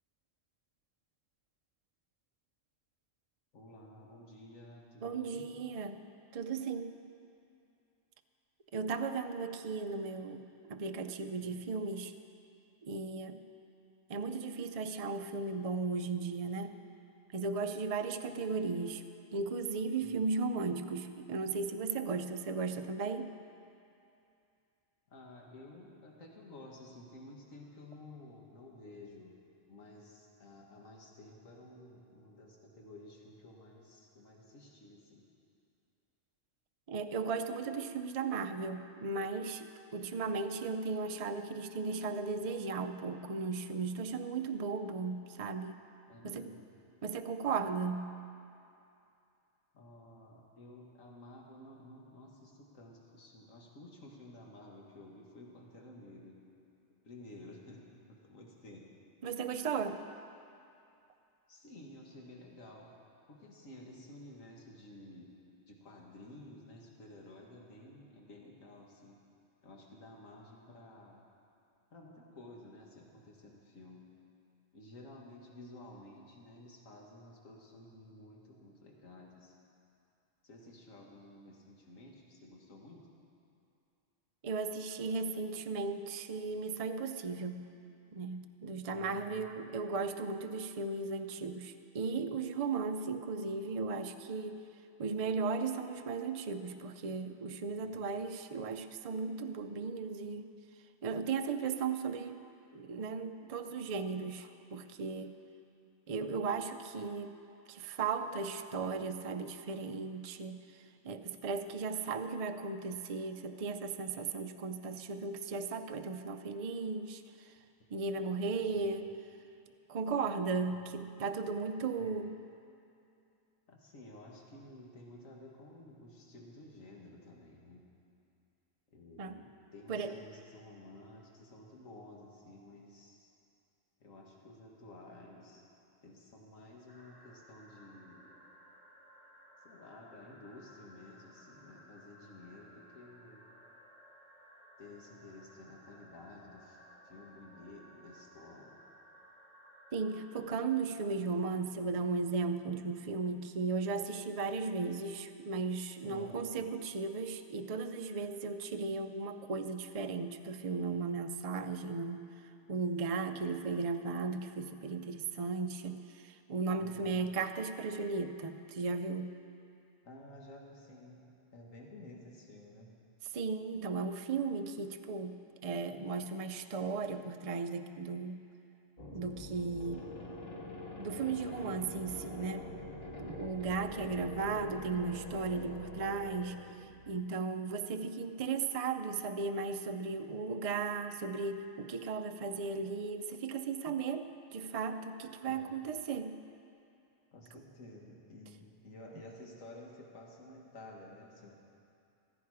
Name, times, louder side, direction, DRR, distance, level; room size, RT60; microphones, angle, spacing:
voice 1, 3.5-5.6 11.4-11.5 20.0-20.3 25.1-29.3 29.7-35.3 46.1-46.7 49.7-56.4 57.0-58.9 61.5-62.9 63.3-65.4 65.7-69.2 69.6-71.2 71.9-74.1 74.7-79.5 80.4-83.1 88.9-89.5 97.8-98.0 118.7-119.0 121.8-122.1 123.7-127.8 128.9-133.3 134.0-135.7 136.0-138.4 139.6-143.5 144.8-148.8 156.0-156.4 166.8-167.2 170.0-172.9 195.4-195.7 197.3-201.5, left 1 dB, 80° left, -1 dB, 2.0 m, -53 dB
voice 2, 5.0-6.0 6.3-6.9 8.7-12.1 12.8-13.5 14.1-16.8 17.3-19.0 19.3-23.3 36.9-45.8 46.2-46.5 47.0-48.3 59.2-60.0 84.4-87.7 88.1-94.6 95.0-100.5 101.0-102.4 102.7-105.3 106.1-107.4 107.7-117.5 117.9-119.1 119.9-122.4 129.2-129.4 129.9-130.1 149.9-162.3 162.7-169.4 173.3-178.5 179.1-180.1 181.0-182.7 183.2-196.4, right 4 dB, 45° right, 7 dB, 0.4 m, -36 dB
sound 1, 136.9-150.5, equal, 25° left, 3.9 m, -59 dB
sound 2, 179.0-187.3, left 2 dB, 50° left, 1.7 m, -45 dB
15.5 x 14.5 x 4.8 m, 2.6 s
omnidirectional pair, 1.3 m